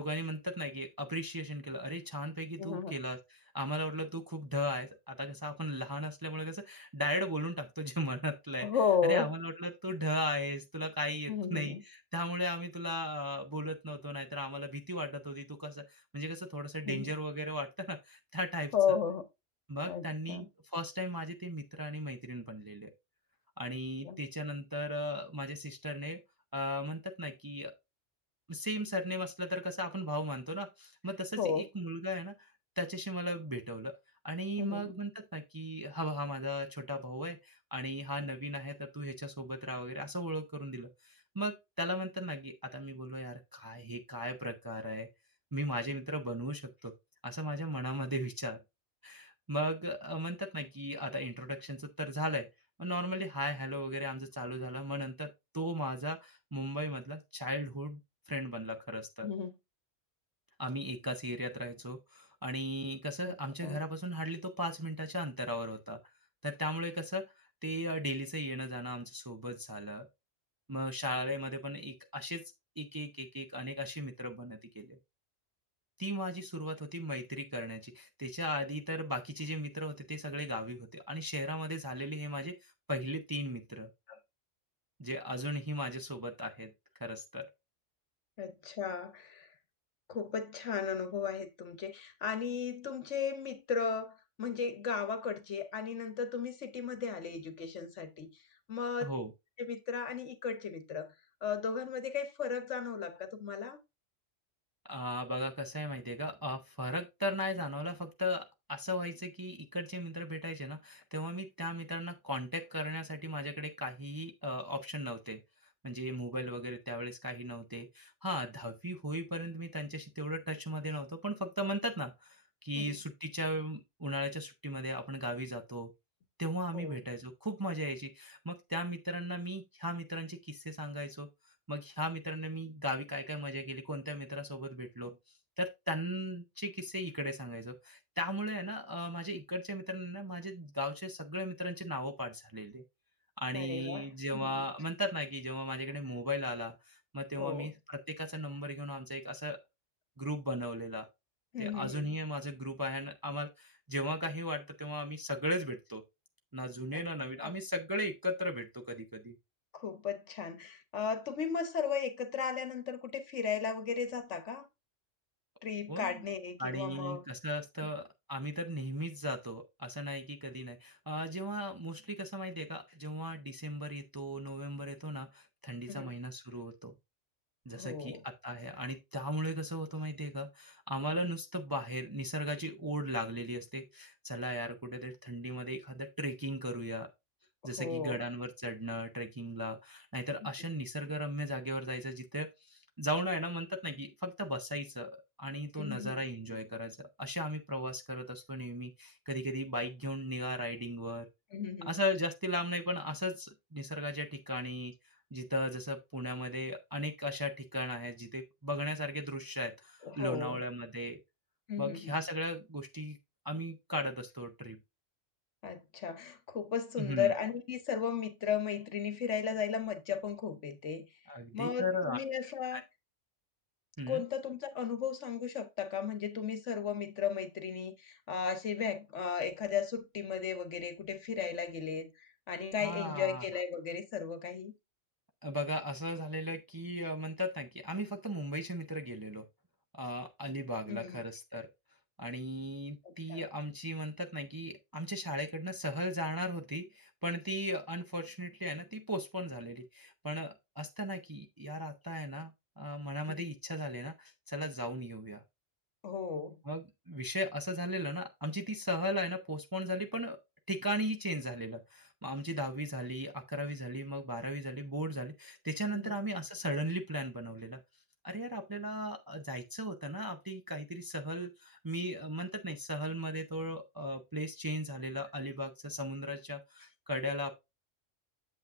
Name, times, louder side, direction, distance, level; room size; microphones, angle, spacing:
voice 1, 0.0-8.7 9.0-19.0 19.7-22.9 23.6-26.2 26.5-27.7 28.5-32.5 32.8-33.9 34.2-45.1 45.5-46.9 47.2-48.6 49.0-52.5 52.8-58.0 58.3-59.3 60.6-66.0 66.4-67.3 67.6-70.1 70.7-72.4 72.8-75.0 76.0-83.9 85.0-86.7 87.0-87.5 99.0-99.3 104.9-115.4 115.8-125.9 126.4-131.3 131.7-135.2 135.6-142.8 143.4-149.6 150.2-151.1 151.6-156.0 156.5-159.3 165.9-166.3 166.6-176.9 177.7-187.1 187.6-201.3 201.9-204.9 205.3-211.2 211.8-213.2 213.4-214.8 217.0-217.3 221.3-222.2 222.7-222.8 224.0-224.2 232.8-233.4 235.4-239.4 239.9-241.7 242.2-255.4 256.6-260.4 260.7-267.8 268.2-277.5, equal, 25° right, 0.6 m, -37 dB
voice 2, 2.6-3.0 8.6-9.3 11.3-11.8 16.9-17.1 18.7-19.2 19.9-20.5 24.0-24.2 31.4-31.6 34.6-34.9 59.2-59.5 63.2-63.3 63.6-63.8 84.1-84.2 88.4-89.5 90.1-98.3 98.7-99.1 99.6-101.1 101.4-103.8 122.7-123.0 126.7-127.0 143.5-144.0 144.3-144.7 147.4-147.7 151.5-152.1 156.9-157.0 157.4-157.5 159.7-164.7 165.6-167.2 175.9-176.1 177.7-178.2 187.8-188.2 195.8-196.2 201.5-202.0 210.0-210.6 211.7-212.1 215.6-221.1 221.5-222.8 224.1-234.7 240.9-241.2 243.0-243.4 253.3-253.5 256.0-256.6 265.9-266.1, left 7 dB, 75° left, 1.4 m, -35 dB
8.3 x 7.4 x 2.5 m
omnidirectional pair, 1.2 m